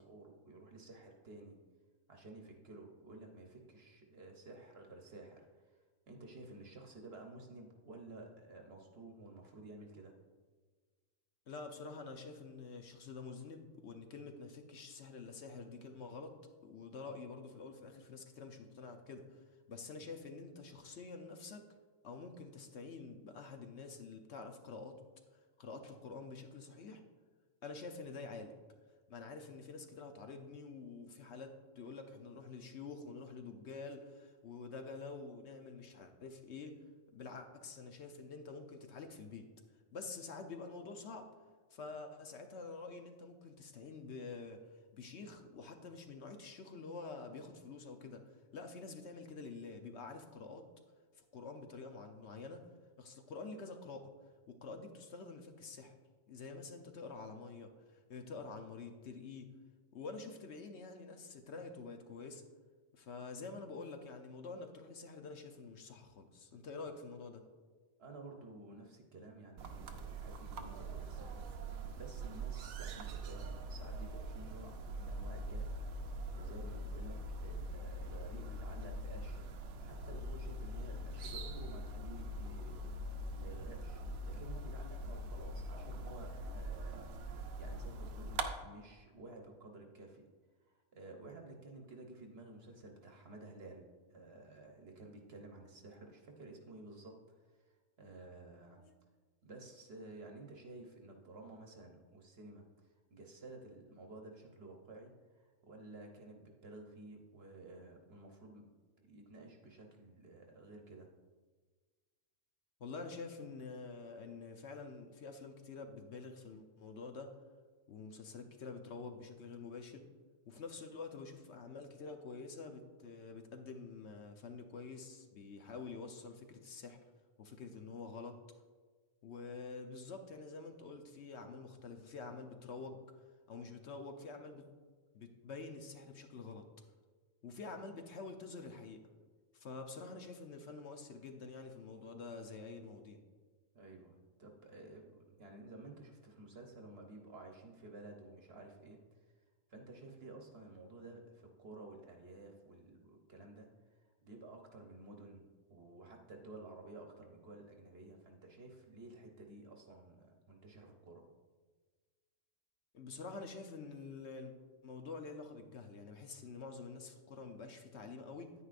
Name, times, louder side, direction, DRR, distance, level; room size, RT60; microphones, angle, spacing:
voice 1, 0.0-1.6 2.1-5.8 6.1-10.1 66.8-67.0 68.0-75.7 76.3-79.5 79.8-90.3 90.6-97.2 97.5-98.8 99.4-102.6 103.1-108.7 109.0-111.1 143.7-149.0 149.7-161.2, right 2 dB, 50° right, 2 dB, 1.1 m, -53 dB
voice 2, 11.5-21.6 22.0-25.0 25.3-27.0 27.6-28.6 29.1-36.8 37.1-39.5 39.9-41.3 41.7-50.6 51.2-52.6 53.0-54.1 54.5-55.9 56.3-59.5 59.9-62.4 62.9-67.4 98.8-98.9 112.8-117.3 117.9-120.0 120.5-127.0 127.4-128.4 129.2-133.0 133.5-134.6 135.1-136.6 137.4-139.0 139.5-143.2 162.9-164.5 164.8-168.5, left 4 dB, 60° left, 5 dB, 1.0 m, -48 dB
sound 1, 69.6-88.5, right 1 dB, 80° right, 1.1 m, -43 dB
9.8 x 9.3 x 2.5 m, 1.4 s
omnidirectional pair, 1.4 m